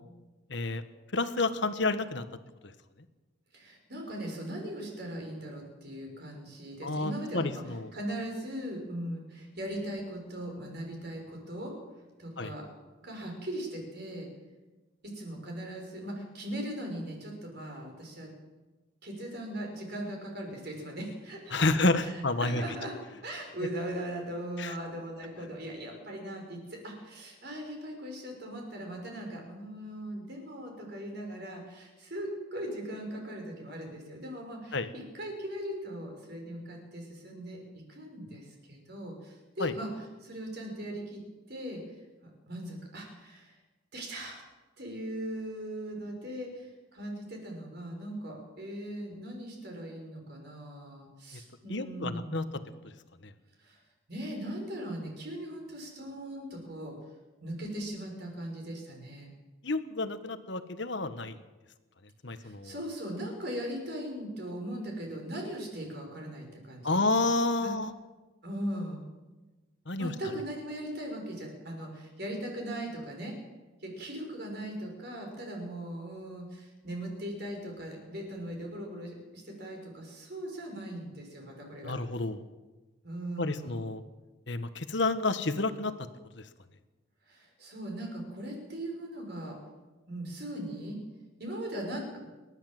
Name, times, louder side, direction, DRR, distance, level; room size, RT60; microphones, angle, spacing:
voice 1, 0.5-0.8 1.1-2.2 6.8-7.9 12.4-12.5 21.5-22.6 24.6-24.7 34.7-34.9 39.6-39.7 51.7-52.4 53.2-53.3 59.6-61.3 62.2-62.7 66.8-67.9 69.9-70.1 81.8-82.4 83.4-84.0 84.5-85.9 86.4-86.5, left 2 dB, 60° left, 10 dB, 1.3 m, -29 dB
voice 2, 3.5-11.7 12.2-12.7 13.0-14.3 15.0-18.3 19.0-37.6 37.9-41.2 41.5-41.8 42.2-43.6 43.9-44.4 44.8-52.5 53.6-53.8 54.1-56.9 57.4-59.3 62.3-67.0 67.6-67.7 68.4-69.0 70.0-73.3 73.8-82.0 83.0-83.9 87.2-89.6 90.1-91.0 91.4-92.3, right 1 dB, 50° right, 2 dB, 6.0 m, -39 dB
29.0 x 11.5 x 7.8 m, 1.2 s
head